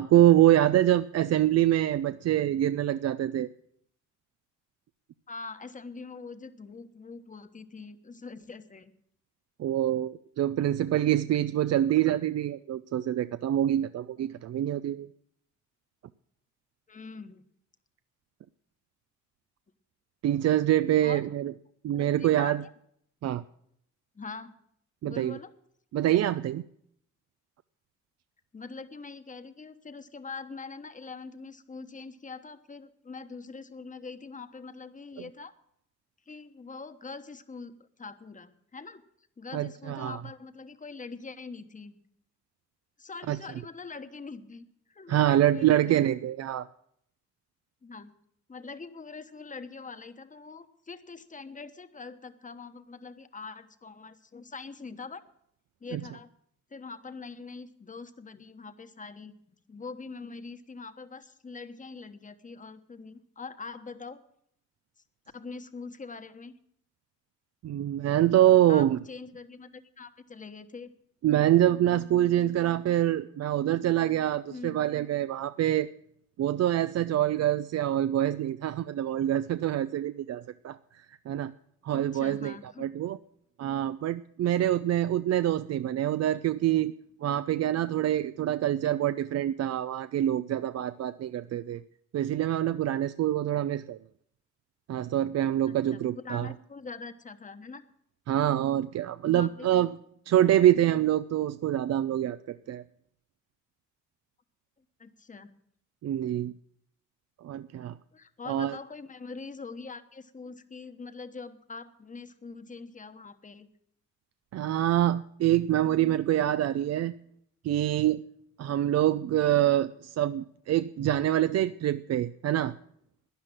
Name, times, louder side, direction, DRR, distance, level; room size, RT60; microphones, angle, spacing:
voice 1, 0.0-3.5 9.6-15.1 20.2-21.5 21.8-22.6 23.2-23.4 25.0-25.4 25.9-26.6 39.5-40.2 43.3-43.4 45.1-46.7 55.9-56.0 67.6-69.0 71.2-75.9 76.4-81.5 81.8-83.2 83.6-86.9 87.2-91.8 92.1-94.0 94.9-96.5 98.3-99.9 100.3-102.8 106.0-106.5 107.4-107.9 108.5-108.8 114.5-117.1 117.6-118.2 118.6-122.7, right 12 dB, 55° right, 13 dB, 0.5 m, -25 dB
voice 2, 5.3-8.9 16.9-17.4 21.0-21.3 21.9-22.5 24.1-24.5 25.0-25.5 28.5-35.5 36.3-39.0 39.4-41.9 43.0-46.0 47.8-48.1 48.5-55.2 55.8-56.3 56.7-59.3 59.7-64.2 65.3-66.5 68.7-70.9 74.5-74.8 81.9-82.9 95.7-97.8 99.2-99.7 105.0-105.5 108.1-113.7 118.7-118.8, left 4 dB, 25° left, 10 dB, 1.2 m, -43 dB
12.5 x 10.5 x 7.6 m, 0.68 s
cardioid pair, 90°, 30 cm